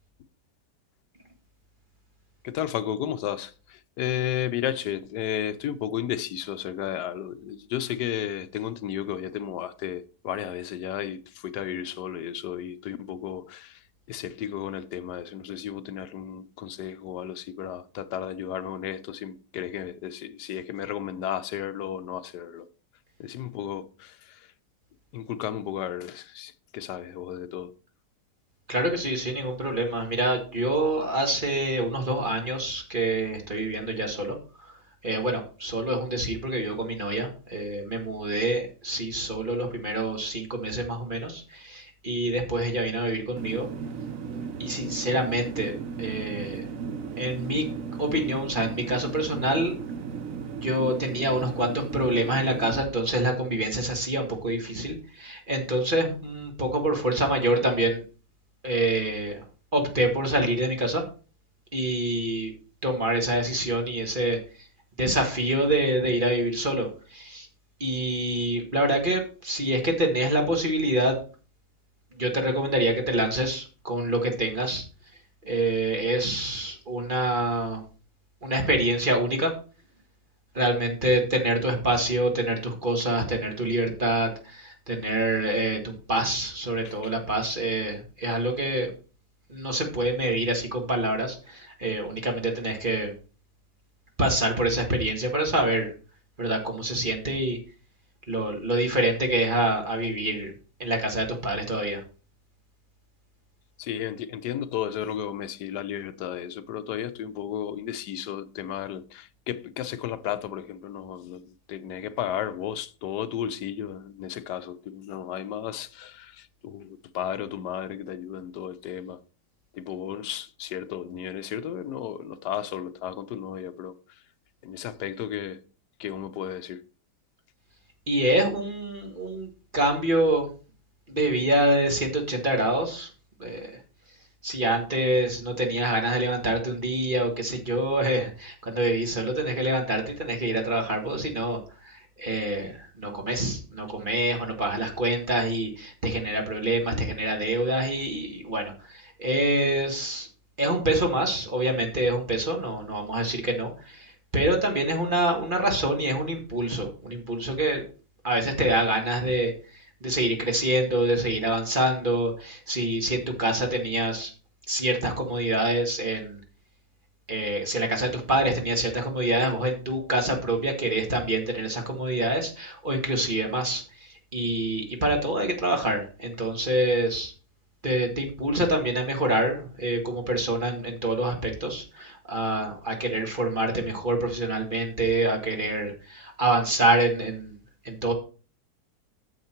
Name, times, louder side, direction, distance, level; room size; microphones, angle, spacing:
voice 1, 2.4-22.7 23.2-24.5 25.1-27.7 86.8-87.1 103.8-119.2 119.7-124.0 124.6-125.6 126.0-126.8, left 10 dB, 70° left, 1.3 m, -33 dB
voice 2, 28.7-34.4 34.6-34.8 35.0-43.7 44.6-46.6 47.2-47.6 48.0-49.8 50.6-58.0 58.6-59.4 59.7-61.0 61.7-62.5 62.8-64.4 65.0-67.5 67.8-71.2 72.2-74.8 75.4-77.8 78.4-79.5 80.5-88.9 89.5-93.1 94.2-95.9 96.4-97.6 98.3-100.5 100.8-102.0 128.1-130.5 131.1-133.1 133.4-133.8 134.4-150.3 150.6-157.8 158.2-164.3 164.7-166.4 167.3-177.3 177.8-187.6 187.8-188.1, right 1 dB, 30° right, 1.8 m, -26 dB
sound 1, 43.4-52.8, right 6 dB, 55° right, 1.0 m, -35 dB
9.4 x 6.6 x 4.4 m
omnidirectional pair, 1.9 m